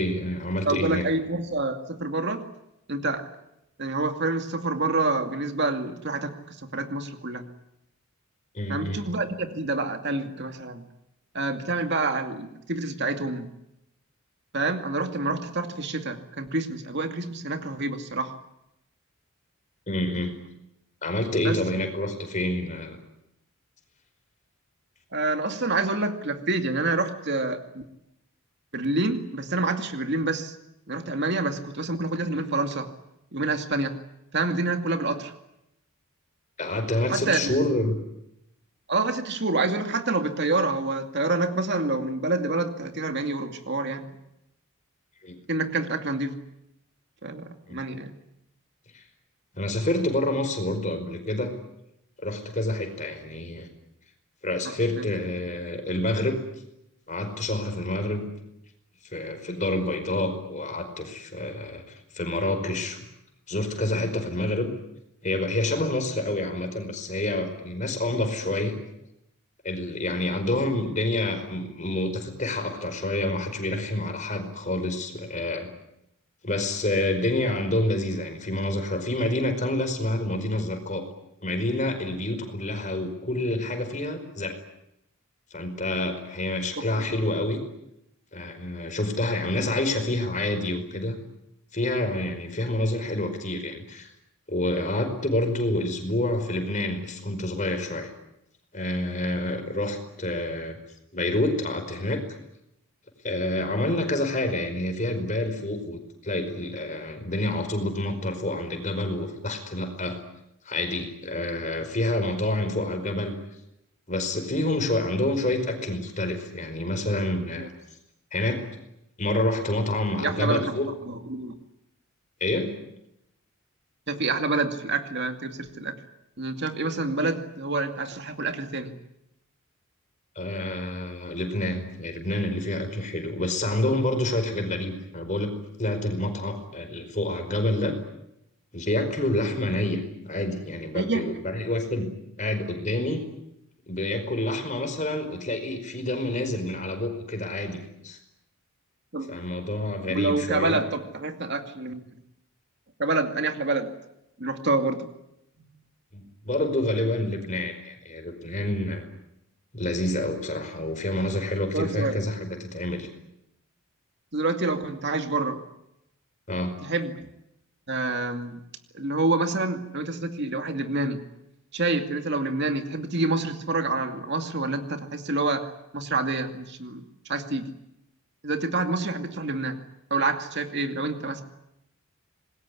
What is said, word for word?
إيه عملت خد بالك، ايه؟ اي فرصه تسافر بره انت، يعني هو فعلا السفر بره بالنسبه لطول حياتك كسفرات مصر كلها، فاهم؟ بتشوف امم. بقى دنيا جديده بقى، تلج مثلا، آه، بتعمل بقى الاكتيفيتيز بتاعتهم، فاهم؟ انا رحت لما رحت رحت في الشتاء، كان كريسمس، اجواء كريسمس هناك رهيبه الصراحه. امم. عملت ايه طب بس هناك، رحت فين؟ آه، انا اصلا عايز اقول لك لفيت، يعني انا رحت آه، برلين، بس انا ما قعدتش في برلين بس، انا رحت المانيا، بس كنت مثلا ممكن اخد لي يومين فرنسا، يومين اسبانيا، فاهم؟ الدنيا هناك كلها بالقطر. قعدت هناك ست حتى شهور اه اه ست شهور، وعايز اقول لك حتى لو بالطياره، هو الطياره هناك مثلا لو من بلد لبلد تلاتين اربعين يورو، مش حوار يعني، كأنك كلت اكله نضيفه في المانيا يعني. انا سافرت بره مصر برضو قبل كده، رحت كذا حتة يعني. رحت سافرت فين؟ آه، المغرب، قعدت شهر في المغرب، في في الدار البيضاء، وقعدت في آه، في مراكش. زرت كذا حتة في المغرب. هي هي شبه مصر قوي عامة، بس هي الناس أنظف شوية. ال- يعني عندهم دنيا م- متفتحة أكتر شوية، ما حدش بيرخم على حد خالص. آه، بس آه، الدنيا عندهم لذيذة يعني، في مناظر حلوة، في مدينة كاملة اسمها المدينة الزرقاء. مدينة البيوت كلها وكل حاجة فيها زرق. فأنت هي شكلها تحفه. حلو قوي. آه، شفتها يعني، الناس عايشة فيها عادي وكده. فيها يعني فيها مناظر حلوة كتير يعني. وقعدت برضو أسبوع في لبنان، بس كنت صغير شوية. آه، رحت آه، بيروت، قعدت هناك. آه، عملنا كذا حاجة يعني، هي فيها جبال فوق، وتلاقي ال- آه، الدنيا على طول بتمطر فوق عند الجبل، وتحت لأ. عادي. آه، فيها مطاعم فوق على الجبل. بس فيهم شوية، عندهم شوية أكل مختلف يعني، مثلا آه، هناك مرة رحت مطعم في على احلى الجبل بلد فوق. رحتها؟ إيه؟ شايف ايه احلى بلد في الاكل بقى، انت جبت سيره الاكل، يعني شايف ايه مثلا بلد هو عايز تروح تاكل اكل تاني؟ آه لبنان، يعني لبنان اللي فيها أكل حلو، بس عندهم برضو شوية حاجات غريبة. أنا بقول لك طلعت المطعم اللي فوق على الجبل ده، بياكلوا اللحمة نية عادي يعني. ب- بيبقى هي بلاقي واحد قاعد قدامي بياكل لحمة مثلا، وتلاقي إيه في دم نازل من على بقه كده عادي. طب فالموضوع غريب ولو شوية. كبلد، طب عرفنا الاكل اللي كبلد، انهي احلى بلد اللي رحتها برضه؟ برضه غالبا لبنان يعني، لبنان لذيذة أوي بصراحة، وفيها مناظر حلوة كتير، سؤال فيها سؤال كذا حاجة تتعمل. دلوقتي لو كنت عايش بره، اه. تحب آم، اللي هو مثلا لو انت صديقي لواحد لبناني، شايف ان انت لو لبناني تحب تيجي مصر تتفرج على مصر، ولا انت تحس اللي هو مصر عادية، مش مش عايز تيجي؟ اذا انت واحد مصري حبيت تروح لبنان، او العكس، شايف ايه لو انت مثلا؟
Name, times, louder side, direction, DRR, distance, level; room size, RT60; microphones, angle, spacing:
voice 1, 0.0-1.1 8.5-9.0 19.9-20.3 21.0-23.0 36.6-38.0 45.2-45.4 47.7-47.8 48.9-49.0 49.5-51.5 52.2-53.7 54.4-56.4 57.1-58.3 59.1-63.1 63.5-64.7 65.2-68.8 69.6-75.7 76.4-81.1 81.4-84.6 85.5-87.7 88.3-91.2 91.7-94.1 94.5-98.1 98.7-100.8 101.1-102.2 103.2-110.2 110.7-113.4 114.1-117.7 118.3-118.7 119.2-120.9 122.4-122.7 130.4-135.5 135.8-138.0 138.7-142.1 142.4-143.3 143.9-148.2 149.3-150.8 156.1-159.1 159.7-163.1 166.5-166.7, left 1 dB, 35° left, 7 dB, 5.0 m, -28 dB
voice 2, 0.7-2.4 2.9-3.2 3.8-7.4 8.7-10.8 11.3-13.5 14.5-18.3 21.4-21.6 25.1-27.8 28.7-30.6 30.9-32.9 33.3-33.9 34.3-35.3 37.1-37.6 38.9-44.1 45.5-46.3 47.2-48.1 55.0-55.1 70.1-70.2 86.8-87.1 117.6-117.7 120.2-120.7 121.1-121.6 124.1-125.9 126.4-128.9 140.9-141.3 149.1-149.3 150.1-152.0 153.0-153.9 154.4-155.1 161.7-162.2 164.3-165.6 166.8-167.2 167.9-168.6 168.9-171.2 171.7-177.0 177.3-177.7 178.4-179.8 180.1-181.4, right 3 dB, 55° right, 6 dB, 2.4 m, -27 dB
26.5 x 20.5 x 9.9 m, 0.83 s
head